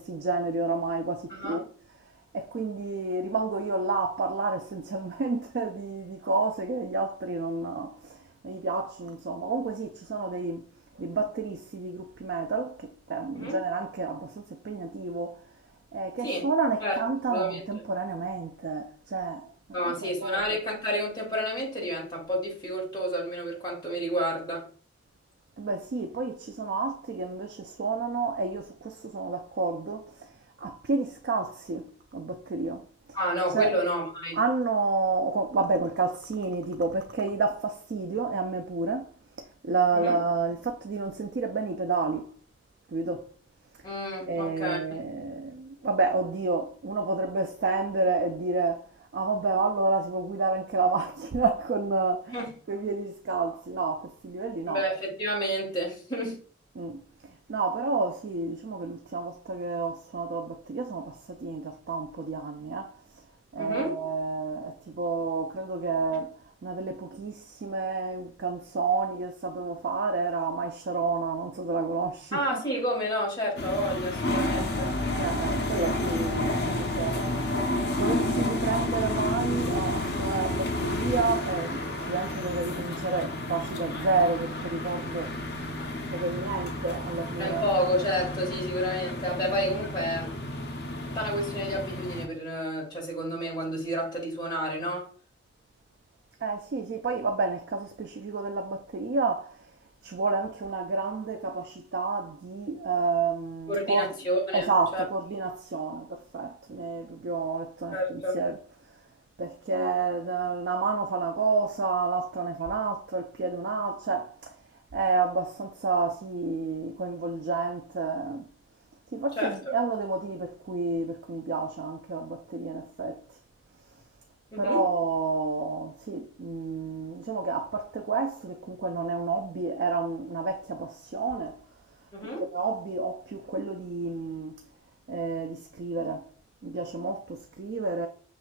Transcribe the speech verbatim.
questi generi oramai quasi più. Uh-huh. E quindi rimango io là a parlare essenzialmente di, di cose che gli altri non, non gli piacciono, insomma. Comunque sì, ci sono dei, dei batteristi di gruppi metal, che è un mm-hmm. genere anche abbastanza impegnativo, eh, che sì, suonano e certo, cantano contemporaneamente. Cioè, no, sì, suonare e cantare contemporaneamente diventa un po' difficoltoso, almeno per quanto mi riguarda. Beh sì, poi ci sono altri che invece suonano, e io su questo sono d'accordo, a piedi scalzi. La batteria. Ah no, cioè, quello no, mai. Hanno, vabbè, con i calzini, tipo, perché gli dà fastidio, e a me pure, la, mm. la, il fatto di non sentire bene i pedali, capito? Mm, e, ok. Vabbè, oddio, uno potrebbe estendere e dire, ah vabbè, allora si può guidare anche la macchina con mm. quei piedi scalzi. No, a questi livelli no. Beh, effettivamente. Mm. No, però sì, diciamo che l'ultima volta che ho suonato la batteria sono passati in realtà un po' di anni, eh. Mm-hmm. E, e tipo, credo che una delle pochissime canzoni che sapevo fare era My Sharona, non so se la conosci. Ah sì, come no, certo, voglio, sicuramente. Eh, dovessi riprendere mai a suonare la batteria e ovviamente dovrei ricominciare quasi da zero, perché ricordo probabilmente alla fine. È poco, certo, sì, sicuramente. Vabbè, poi comunque è tutta una questione di abitudine per, cioè, secondo me, quando si tratta di suonare, no? Eh sì, sì, poi vabbè, nel caso specifico della batteria ci vuole anche una grande capacità di ehm, coordinazione. Esatto, certo. Coordinazione, perfetto, mi hai proprio letto nel certo. pensiero. Perché una mano fa una cosa, l'altra ne fa un'altra, il piede un'altra, cioè è abbastanza sì, coinvolgente. Sì, forse certo. è uno dei motivi per cui, per cui mi piace anche la batteria in effetti. Però mm-hmm. sì, mh, diciamo che a parte questo, che comunque non è un hobby, era un- una vecchia passione, mm-hmm. come hobby ho più quello di, mh, eh, di scrivere. Mi piace molto scrivere.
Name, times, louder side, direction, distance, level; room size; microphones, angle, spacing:
voice 1, 0.0-1.7 2.3-8.2 8.4-10.7 11.0-15.4 15.9-20.6 25.6-30.3 30.6-32.9 33.5-33.7 34.3-39.1 39.4-42.4 42.9-43.3 44.3-54.8 56.8-62.9 63.5-72.6 75.2-77.6 77.9-85.4 86.1-87.7 96.4-99.7 100.0-104.1 104.5-108.6 109.4-114.5 114.9-118.5 119.1-123.2 124.6-131.6 132.5-134.6 135.1-136.3 136.6-138.1, right 4 dB, 55° right, 0.3 m, -30 dB
voice 2, 1.3-1.6 13.3-13.6 16.2-16.5 16.8-17.0 17.3-17.6 19.7-24.7 33.1-34.4 39.9-40.2 43.8-45.0 52.3-52.5 54.7-56.4 63.6-63.9 72.3-74.9 87.4-90.3 91.1-95.1 103.7-105.0 107.9-108.4 119.4-119.5 124.5-124.8 132.1-132.4, equal, 20° left, 1.5 m, -30 dB
sound 1, 73.6-92.3, left 1 dB, 55° left, 0.6 m, -31 dB
5.8 x 3.0 x 2.3 m
head